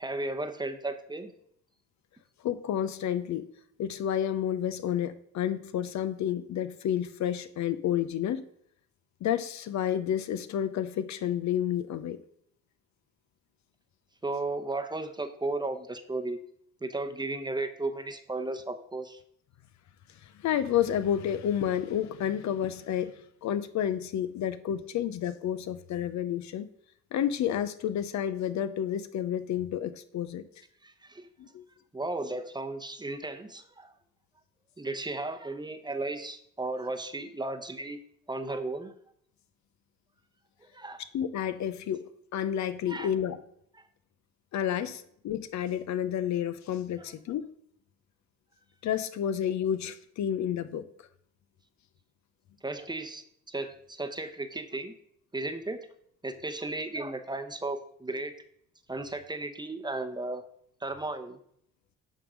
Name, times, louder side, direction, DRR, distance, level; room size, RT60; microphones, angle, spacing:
voice 1, 0.0-1.3 14.2-16.4 16.8-19.2 30.8-31.3 31.9-33.9 34.8-38.0 38.3-38.9 40.7-41.0 42.9-43.1 52.6-55.0 55.3-55.9 56.2-58.3 58.9-60.4 60.8-61.4, right 2 dB, 15° right, 7 dB, 0.8 m, -35 dB
voice 2, 2.4-3.5 3.8-8.5 9.2-12.2 20.2-23.1 23.4-26.7 27.1-30.4 31.4-31.6 41.0-43.4 44.5-47.5 48.8-50.8, left 10 dB, 70° left, 13 dB, 0.6 m, -30 dB
9.0 x 3.7 x 6.2 m, 0.68 s
cardioid pair, 90°, 30 cm